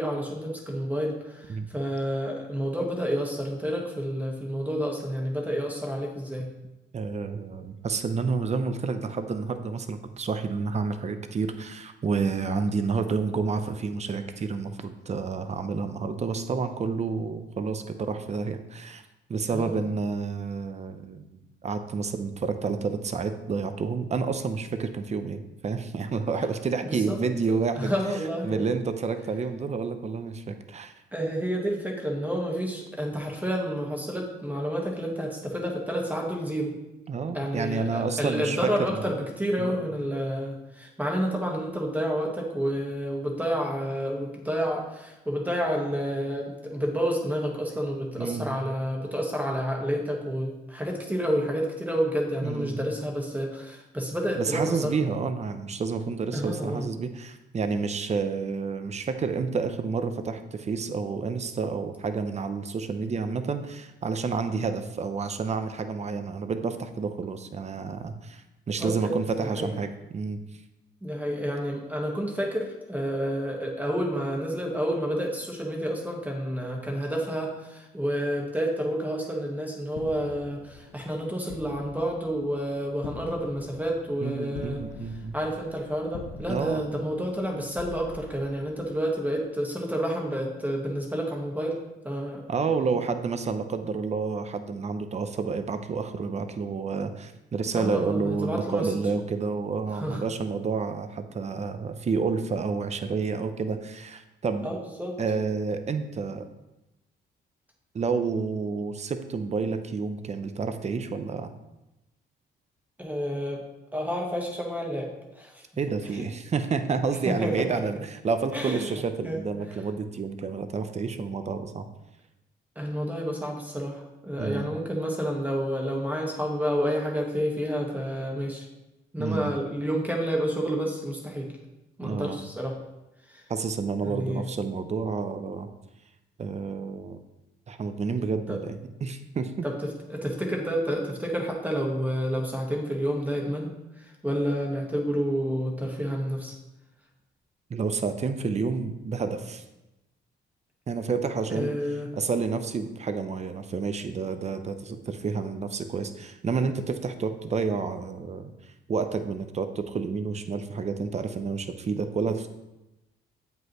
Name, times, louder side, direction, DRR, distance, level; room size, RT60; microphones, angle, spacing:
voice 1, 0.0-6.5 19.5-19.7 26.9-27.2 27.7-28.7 31.1-36.7 37.3-54.9 56.3-56.9 68.8-69.7 71.0-84.8 85.3-91.8 92.0-92.4 97.7-98.9 99.9-100.2 104.6-105.2 113.0-113.6 113.9-115.6 116.1-116.3 117.2-117.5 118.5-118.9 119.2-119.4 122.7-128.7 129.1-131.5 132.0-132.8 133.3-133.4 134.0-134.5 138.5-138.6 139.6-139.7 140.1-146.5 151.5-152.1, equal, 10° right, -1 dB, 1.4 m, -29 dB
voice 2, 6.9-19.0 19.3-27.9 28.4-30.9 37.1-39.1 39.6-39.7 48.2-48.5 52.4-52.8 54.4-70.4 84.2-85.3 86.5-86.8 92.5-104.7 105.2-106.5 107.9-111.5 115.8-121.9 124.4-124.7 129.2-129.5 132.0-132.4 133.5-135.7 136.4-137.2 137.7-139.7 147.7-149.6 150.9-151.7 152.1-158.5 158.9-162.5, right 5 dB, 35° right, 9 dB, 0.6 m, -29 dB
sound 1, 79.9-89.4, left 6 dB, 65° left, 0.5 m, -45 dB
7.8 x 5.3 x 3.0 m, 0.96 s
cardioid pair, 90°, 20 cm